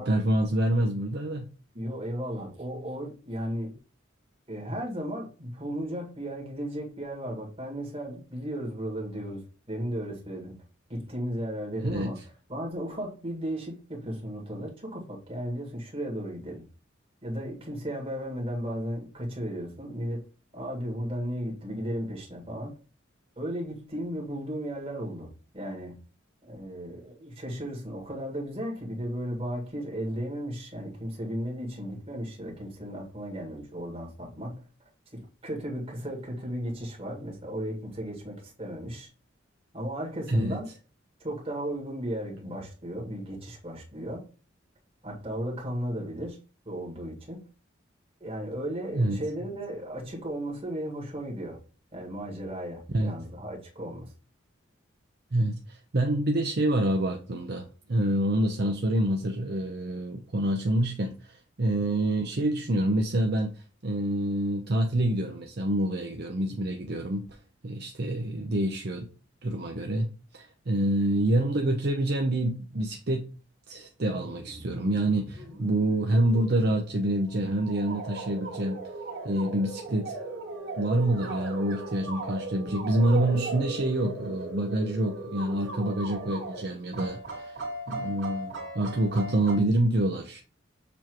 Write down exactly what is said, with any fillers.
Performansı vermez burada da. Yo eyvallah. O, o yani e, her zaman bulunacak bir yer, gidilecek bir yer var. Bak ben mesela biliyoruz buraları diyoruz. Demin de öyle söyledim. Gittiğimiz yerler dedim ama Evet. bazen ufak bir değişiklik yapıyorsun rotada. Çok ufak. Yani diyorsun şuraya doğru gidelim. Ya da kimseye haber vermeden bazen kaçıveriyorsun. Millet aa diyor buradan niye gitti bir gidelim peşine falan. Öyle gittiğim ve bulduğum yerler oldu. Yani e, şaşırırsın. O kadar da güzel ki bir de böyle bakir el değmemiş. Yani kimse bilmediği için gitmemiş ya da kimsenin aklına gelmemiş oradan sapmak. İşte kötü bir kısa kötü bir geçiş var. Mesela oraya kimse geçmek istememiş. Ama arkasından Evet. çok daha uygun bir yer başlıyor. Bir geçiş başlıyor. Hatta orada kalınabilir olduğu için. Yani öyle Evet. şeylerin de açık olması benim hoşuma gidiyor. Yani maceraya Evet. biraz daha açık olması. Evet. Ben bir de şey var abi aklımda. Ee, onu da sana sorayım hazır e, konu açılmışken. Ee, şey düşünüyorum. Mesela ben e, tatile gidiyorum. Mesela Muğla'ya gidiyorum, İzmir'e gidiyorum. E, işte değişiyor duruma göre. Ee, yanımda götürebileceğim bir bisiklet de almak istiyorum. Yani bu hem burada rahatça binebileceğim hem de yanımda taşıyabileceğim e, bir bisiklet var mıdır yani o ihtiyacımı karşılayabilecek? Bizim arabanın üstünde şey yok, e, bagaj yok. Yani arka bagaja koyabileceğim ya da hmm, artık o katlanabilir mi diyorlar.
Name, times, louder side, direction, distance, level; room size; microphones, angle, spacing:
voice 1, 0.0-1.5 11.8-12.1 40.3-40.6 48.9-49.2 52.9-53.1 55.3-67.4 67.6-69.1 69.4-73.3 73.7-78.8 79.2-80.1 80.8-87.6 87.9-90.4, right 1 dB, 55° right, 0.7 m, -27 dB
voice 2, 1.7-3.7 4.5-10.6 10.9-12.2 12.5-16.6 17.2-20.2 20.5-22.7 23.4-26.0 26.4-34.7 35.1-39.1 39.7-40.7 41.2-44.2 45.0-46.4 46.7-47.5 48.2-51.6 51.9-54.1, equal, 30° right, 2.0 m, -35 dB
piano mixed tones, 74.1-89.6, right 2 dB, 70° right, 2.1 m, -38 dB
7.1 x 3.0 x 4.6 m
head